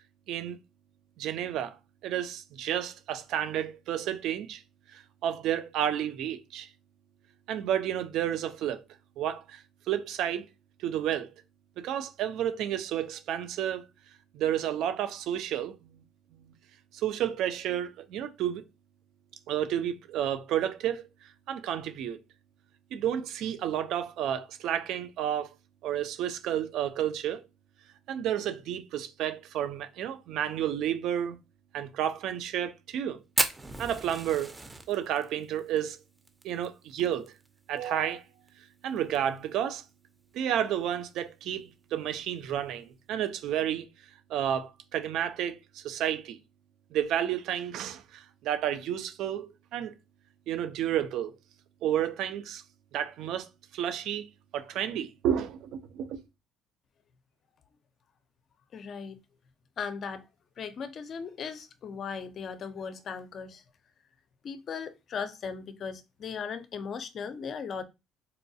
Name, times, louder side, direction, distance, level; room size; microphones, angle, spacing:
voice 1, 1.2-1.8 2.0-4.6 4.9-6.7 7.5-8.8 9.2-9.6 9.9-10.4 10.8-11.3 11.8-13.8 14.3-16.0 16.4-16.5 16.9-18.6 19.5-21.1 21.5-22.2 22.9-25.5 25.8-27.4 28.1-31.4 31.7-33.2 33.8-34.5 34.9-36.0 36.4-37.3 37.7-38.2 38.8-39.8 40.3-43.9 44.3-46.4 46.9-49.9 50.5-51.3 51.8-52.6 52.9-54.2 54.5-56.2, right 10 dB, 70° right, 0.5 m, -31 dB
Fire, 33.4-37.9 38.1-38.2 38.5-38.6 39.0-39.4 39.9-40.0 41.0-41.2, right 2 dB, 15° right, 0.6 m, -33 dB
voice 2, 58.7-59.2 59.8-60.2 60.6-63.6 64.4-67.8, left 6 dB, 50° left, 0.5 m, -37 dB
4.1 x 2.3 x 2.6 m
cardioid pair, 95°, 0 cm